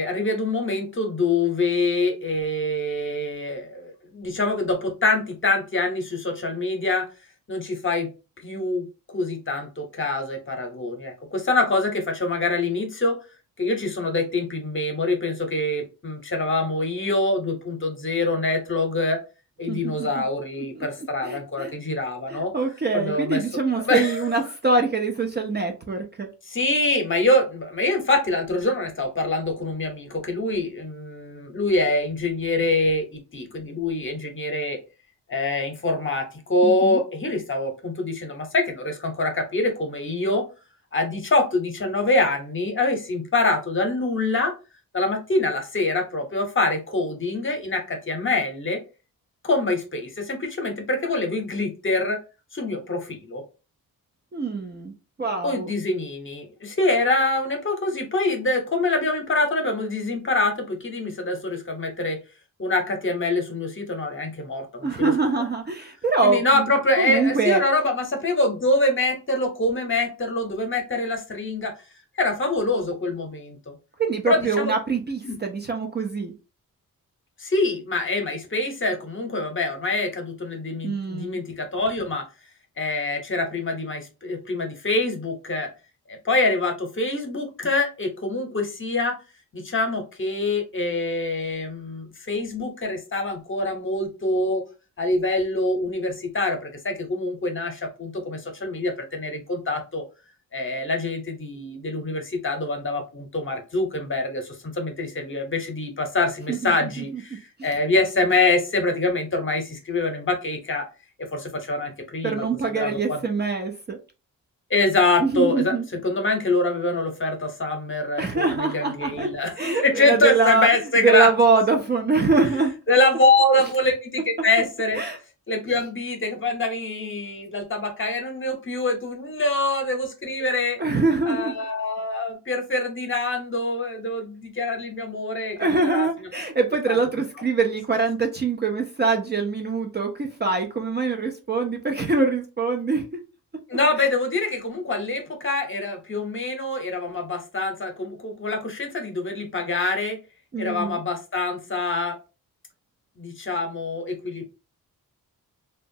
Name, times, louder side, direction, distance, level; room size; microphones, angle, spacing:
voice 1, 0.0-7.1 7.5-8.1 8.4-8.9 9.1-13.2 13.6-19.2 19.6-22.5 22.9-23.4 23.8-24.4 26.5-34.8 35.3-40.4 40.9-44.5 44.9-48.8 49.4-52.2 52.5-53.4 55.4-62.2 62.6-65.1 66.2-71.7 72.2-73.7 74.3-74.7 75.2-75.4 77.4-82.2 82.8-85.7 86.2-89.2 89.5-94.6 95.0-100.0 100.5-110.9 111.2-112.4 112.7-113.2 114.7-121.3 122.9-125.0 125.5-130.8 131.3-136.1 136.9-137.0 143.7-150.2 150.6-152.1 153.2-154.4, left 2 dB, 35° left, 0.8 m, -25 dB
voice 2, 19.7-20.2 21.2-21.7 22.3-26.3 36.6-37.0 54.3-54.9 55.2-55.7 64.8-66.7 67.0-67.6 74.0-76.3 80.8-81.4 106.5-107.2 112.2-114.0 115.2-115.8 118.2-119.3 119.6-120.7 121.0-122.7 124.9-125.2 130.8-131.5 135.6-143.1 144.0-144.1 150.5-151.0, right 4 dB, 30° right, 0.4 m, -24 dB
2.9 x 2.2 x 2.6 m
wide cardioid pair, 100°, 37 cm